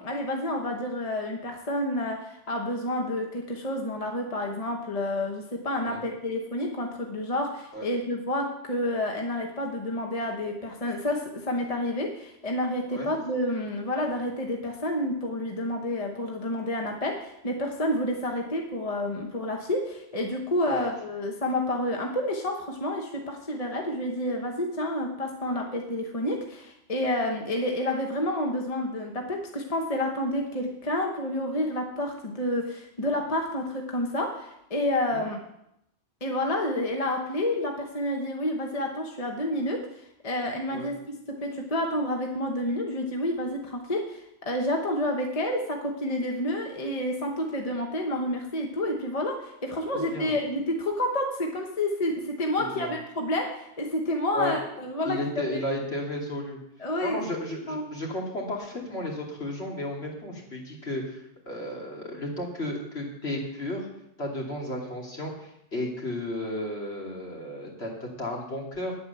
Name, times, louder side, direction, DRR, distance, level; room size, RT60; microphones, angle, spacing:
voice 1, 0.0-35.4 36.2-55.2 55.5-55.6 56.8-57.2 57.7-57.9, left 1 dB, 30° left, 2 dB, 1.2 m, -29 dB
voice 2, 52.6-53.0 54.3-54.6 55.0-56.6 57.0-63.9 64.2-68.9, left 1 dB, 60° left, -2 dB, 3.0 m, -33 dB
9.8 x 8.5 x 6.9 m, 0.79 s
omnidirectional pair, 1.2 m